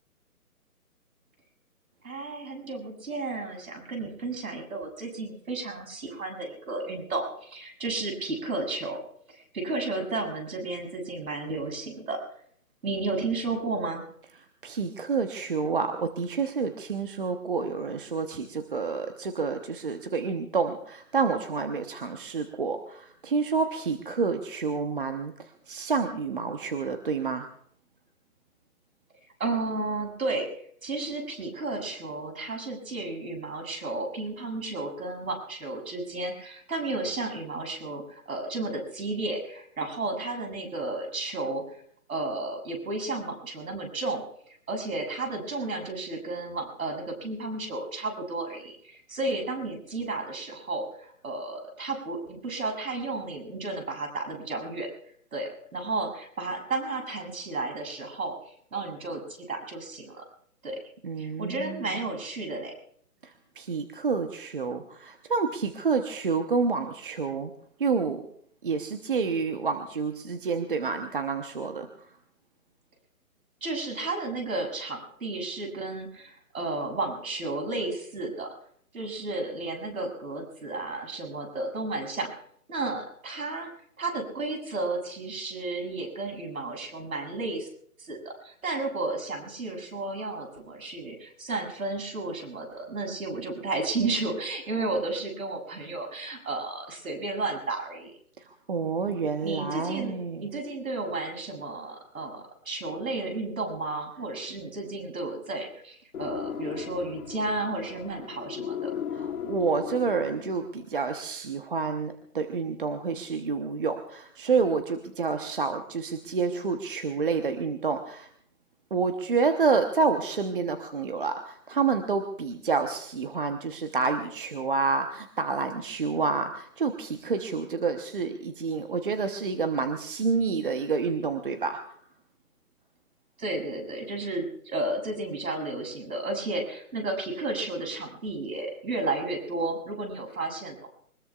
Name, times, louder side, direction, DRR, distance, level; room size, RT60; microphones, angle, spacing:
voice 1, 2.0-9.0 9.3-12.2 12.8-14.0 29.4-30.5 30.8-41.8 42.1-54.9 55.3-60.2 60.6-60.9 61.2-62.7 73.6-78.5 78.9-82.3 82.7-83.7 84.0-87.7 88.0-98.1 99.4-108.9 133.4-140.9, right 2 dB, 65° right, 3 dB, 7.3 m, -33 dB
voice 2, 14.6-25.3 25.7-27.5 61.0-61.8 63.6-67.5 67.8-68.2 68.6-71.9 98.7-100.5 109.2-118.3 118.9-131.8, right 4 dB, 35° right, 6 dB, 1.0 m, -28 dB
sound 1, 106.1-110.8, left 8 dB, 70° left, 1.4 m, -36 dB
24.5 x 20.5 x 2.4 m, 0.64 s
hypercardioid pair, 170°, 45 cm